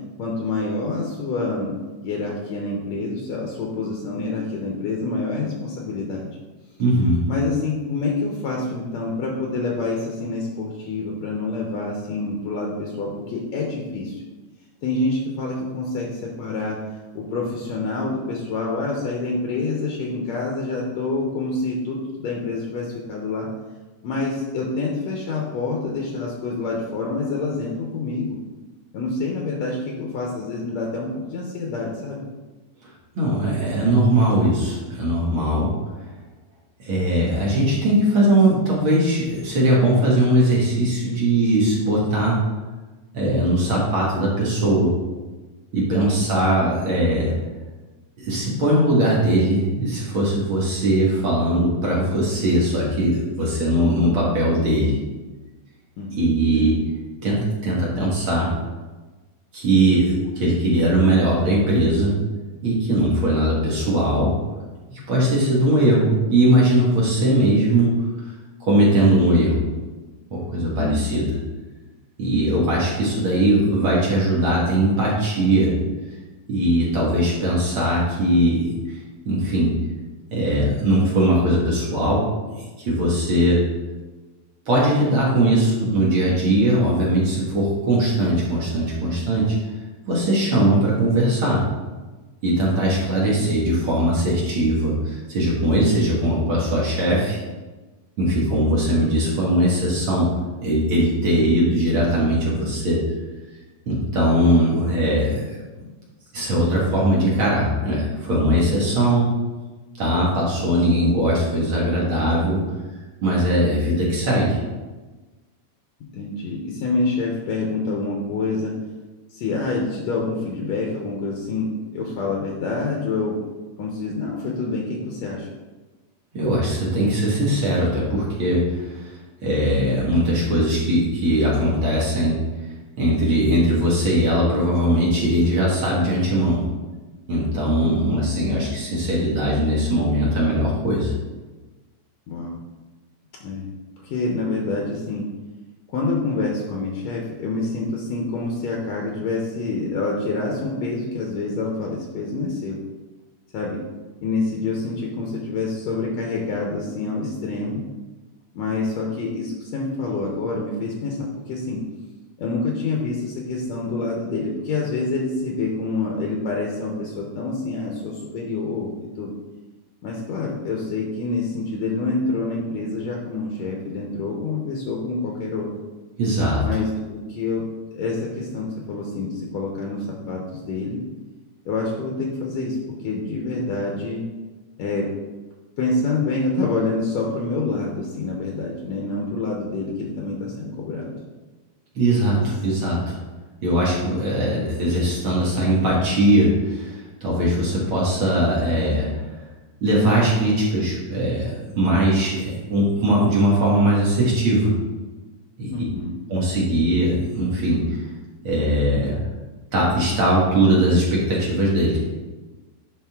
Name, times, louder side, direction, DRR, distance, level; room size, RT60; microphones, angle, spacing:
voice 1, 0.2-1.7 2.0-6.3 7.3-14.2 14.8-16.8 17.1-23.5 24.0-28.4 28.9-32.2 45.9-46.4 56.0-56.3 56.6-56.8 70.8-71.2 93.2-93.6 101.4-101.8 116.1-118.7 119.3-123.4 123.8-125.5 137.8-138.3 142.3-142.6 143.4-143.7 144.0-145.2 145.9-152.8 153.5-153.8 154.2-157.8 158.5-161.8 162.4-169.3 170.0-175.7 176.6-177.6 177.9-181.0 181.7-182.8 183.0-184.2 184.8-185.1 185.8-191.2 192.3-192.4 205.7-206.2, left 3 dB, 70° left, -1 dB, 2.0 m, -27 dB
voice 2, 6.8-7.2 33.1-35.7 36.8-42.4 43.1-44.9 45.7-47.4 48.2-55.0 56.2-56.8 57.2-58.5 59.5-62.1 62.6-64.4 64.9-67.9 68.6-69.7 70.3-71.2 72.2-75.8 76.5-79.0 79.3-79.7 80.3-82.3 82.8-83.6 84.7-89.4 90.0-91.6 92.4-97.4 98.2-100.3 100.6-103.0 103.9-105.6 106.3-109.3 110.0-112.6 113.2-114.6 126.3-129.2 129.4-132.4 133.0-136.6 137.3-141.1 176.2-176.7 192.0-193.2 193.6-199.1 199.8-204.7 205.6-205.7 206.3-208.0 208.4-209.2 209.7-212.2, right 1 dB, 50° right, -5 dB, 2.2 m, -20 dB
10.5 x 4.2 x 3.6 m, 1.2 s
omnidirectional pair, 3.4 m